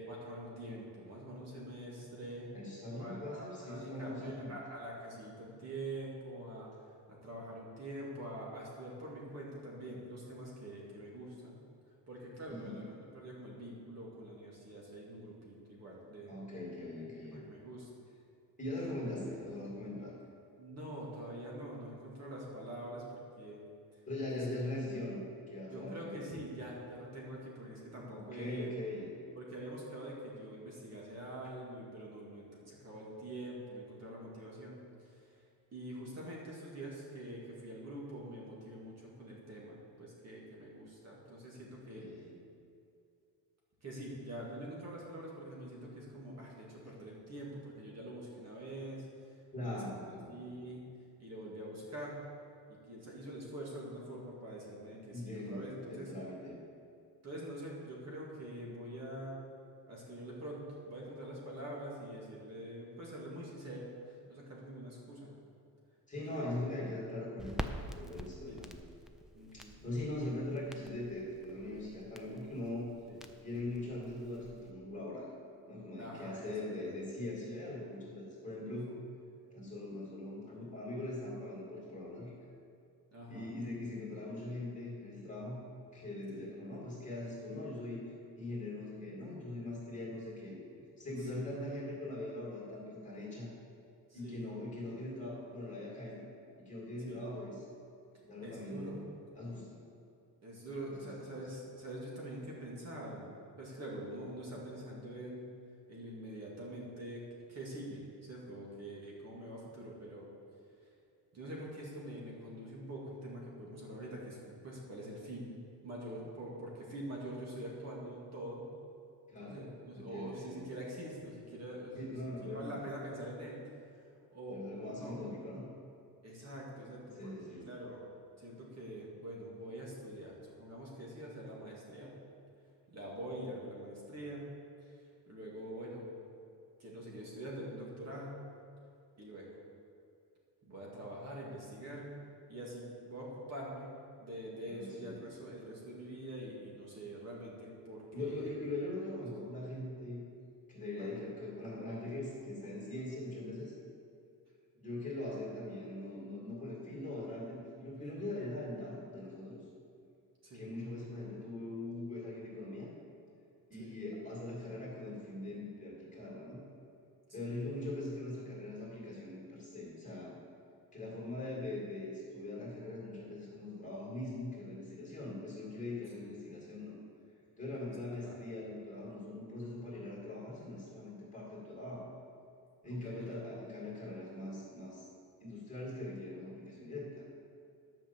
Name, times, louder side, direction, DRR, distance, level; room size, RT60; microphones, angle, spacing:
voice 1, 0.0-2.5 3.0-6.7 7.1-11.6 12.1-16.4 17.3-17.9 20.6-23.6 25.7-28.7 29.4-35.4 35.7-42.0 43.8-49.1 49.6-49.8 50.3-50.8 51.2-52.2 52.7-56.1 57.2-59.4 59.9-65.3 66.2-66.7 68.5-68.6 69.3-69.8 73.1-73.2 76.0-76.9 78.6-78.8 83.1-83.5 86.3-86.4 91.2-91.5 94.1-94.5 97.1-97.2 98.4-99.0 100.4-103.3 103.6-105.5 105.9-107.2 107.5-110.2 111.3-115.6 115.8-118.7 119.4-122.1 122.5-123.6 123.9-125.2 126.2-127.3 127.6-128.0 128.4-132.1 132.9-134.4 134.8-134.9 135.3-136.1 136.8-138.4 139.2-139.5 140.6-142.2 142.5-148.5 151.0-151.1 158.0-158.2 160.4-160.7 163.8-163.9 167.3-167.6 176.2-176.3 178.2-178.4 183.1-183.4, right 1 dB, 40° right, -4 dB, 2.2 m, -45 dB
voice 2, 2.5-4.5 12.5-12.9 16.3-17.5 18.6-20.1 24.1-26.3 28.1-29.1 42.0-42.3 49.5-50.4 55.1-56.6 66.1-68.7 69.5-72.9 73.4-75.3 75.7-78.9 79.5-82.3 83.3-85.6 85.9-88.0 88.3-90.6 91.0-93.5 94.1-96.3 96.6-97.6 98.2-99.8 101.0-101.4 119.3-119.6 119.9-120.7 121.9-122.9 124.5-125.6 127.2-127.7 144.7-145.2 148.1-150.2 150.7-153.7 154.7-159.6 160.5-162.9 163.7-166.6 167.3-170.3 170.9-177.0 177.6-182.1 182.8-185.1 185.4-187.2, left 2 dB, 20° left, -4 dB, 2.9 m, -41 dB
Crackle, 67.4-74.7, equal, ahead, 0.4 m, -47 dB
10.5 x 6.0 x 7.5 m, 2.4 s
cardioid pair, 140°, 39 cm